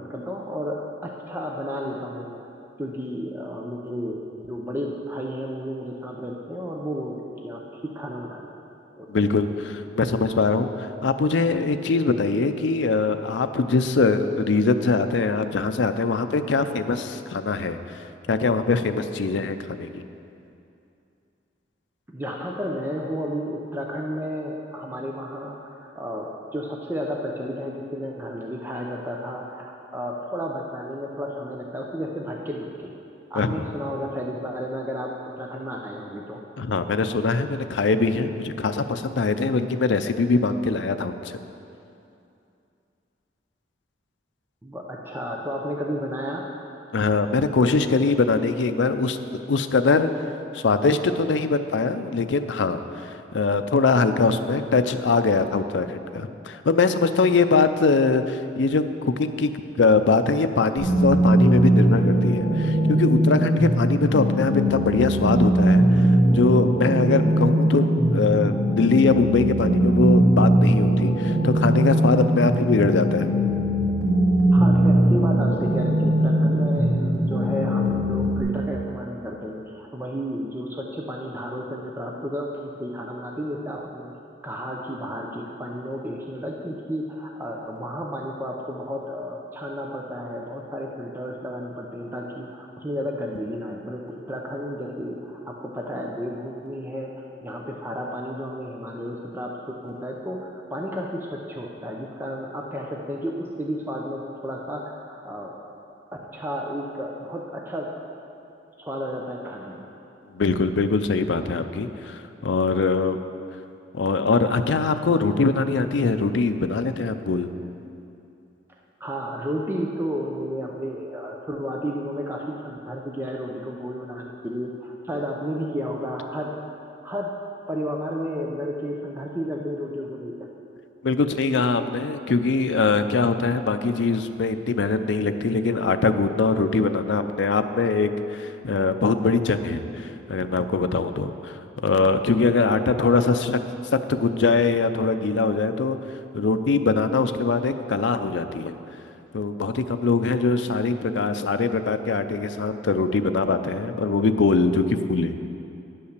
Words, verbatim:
करता हूँ और अच्छा बना लेता हूँ क्योंकि अ, मेरे जो बड़े भाई हैं वो भी मेरे साथ रहते हैं और वो बोलते हैं कि आप ठीक खाना बनाते हैं। तो बिल्कुल, मैं समझ पा रहा हूँ। आप मुझे एक चीज़ बताइए कि अ, आप जिस रीजन से आते हैं, आप जहाँ से आते हैं, वहाँ पे क्या फेमस खाना है? क्या क्या वहाँ पे फेमस चीज़ें हैं खाने की? जहाँ पर मैं हूँ अभी उत्तराखंड में हमारे वहाँ अ, जो सबसे ज़्यादा प्रचलित है जिसे मैं घर में भी खाया करता था, अ, थोड़ा बनाने में थोड़ा समय लगता है उसे, जैसे भटके बिट्टे। अ, आपने सुना होगा शायद इस बारे में, अगर आप उत्तराखंड में आए होंगे तो। हाँ, मैंने सुना है, मैंने खाए भी हैं, मुझे खासा पसंद आए थे, बल्कि मैं रेसिपी भी मांग के लाया था उनसे। ब- अच्छा, तो आपने कभी बनाया? अ, मैंने कोशिश करी बनाने की एक बार, उस उस कदर स्वादिष्ट तो नहीं बन पाया, लेकिन हाँ, अ, थोड़ा हल्का उसमें टच आ गया था उत्तराखंड का। और मैं समझता हूँ ये बात, अ, ये जो कुकिंग की अ, बात है, ये पानी से और पानी में भी निर्भर करती है। क्योंकि उत्तराखंड के पानी में तो अपने आप इतना बढ़िया स्वाद होता है, जो मैं अगर कहूँ तो अ, दिल्ली या मुंबई के पानी में वो बात नहीं होती। तो खाने का स्वाद अपने आप ही बिगड़ जाता है। हाँ खैर, ये बात आप सही कह रहे हैं कि उत्तराखंड में जो है हम लोग फिल्टर का इस्तेमाल नहीं करते हैं। वही जो स्वच्छ पानी धारों से हमें प्राप्त होता है उससे ही खाना बनाते हैं। जैसे आपने कहा कि बाहर के पानी में वो टेस्ट नहीं होता, क्योंकि अ, वहाँ पानी को आपको बहुत अ, छानना पड़ता है, बहुत सारे फिल्टर्स लगाने पड़ते हैं ताकि उसमें ज़्यादा गंदगी ना आए। पर उत्तराखंड जैसे आपको पता है देवभूमि है, यहाँ पे सारा पानी जो हमें हिमालयों से प्राप्त होता है, तो पानी काफी स्वच्छ होता है, जिस कारण आप कह सकते हैं कि उससे भी स्वाद में थोड़ा सा अ, अच्छा, एक बहुत अच्छा स्वाद आ जाता है खाने में। बिल्कुल बिल्कुल सही बात है आपकी। और और और क्या आपको रोटी बनानी आती है? रोटी बना लेते हैं आप गोल? हाँ, रोटी तो मैंने अपने अ, शुरुआती दिनों में काफी संघर्ष किया है रोटी को गोल बनाने के लिए। शायद आपने भी किया होगा, हर हर परिवार में लड़के संघर्ष ही करते हैं रोटियों को लेकर। बिल्कुल सही कहा आपने। क्योंकि अ, क्या होता है, बाकी चीज़ में इतनी मेहनत नहीं लगती, लेकिन आटा गूंदना और रोटी बनाना अपने आप में एक अ, बहुत बड़ी जंग है, अगर मैं आपको बताऊं तो। अ, क्योंकि अगर आटा थोड़ा सा सख्त सख्त गुज जाए या थोड़ा गीला हो जाए, तो रोटी बनाना उसके बाद एक कला हो जाती है। तो बहुत ही कम लोग हैं जो सारी प्रकार सारे प्रकार के आटे के साथ रोटी बना पाते हैं, और वो भी गोल, जो कि फूले।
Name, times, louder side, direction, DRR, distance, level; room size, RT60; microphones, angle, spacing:
voice 1, 0.0-2.5 2.8-8.5 9.0-9.2 22.1-32.9 33.3-36.4 44.6-46.4 74.5-84.1 84.4-105.5 106.2-107.9 108.8-109.8 119.0-127.3 127.7-130.3, equal, 10° right, -1 dB, 0.6 m, -32 dB
voice 2, 9.1-17.8 18.3-20.0 33.4-33.5 36.6-41.4 46.9-50.1 50.5-59.5 59.8-66.1 66.3-73.3 110.3-113.2 113.9-117.5 131.0-143.6 143.9-146.0 146.3-148.7 149.3-155.3, left 4 dB, 80° left, 10 dB, 0.5 m, -22 dB
sound 1, 60.8-78.4, right 1 dB, 20° left, 1.7 m, -20 dB
10.5 x 5.6 x 6.6 m, 2.7 s
head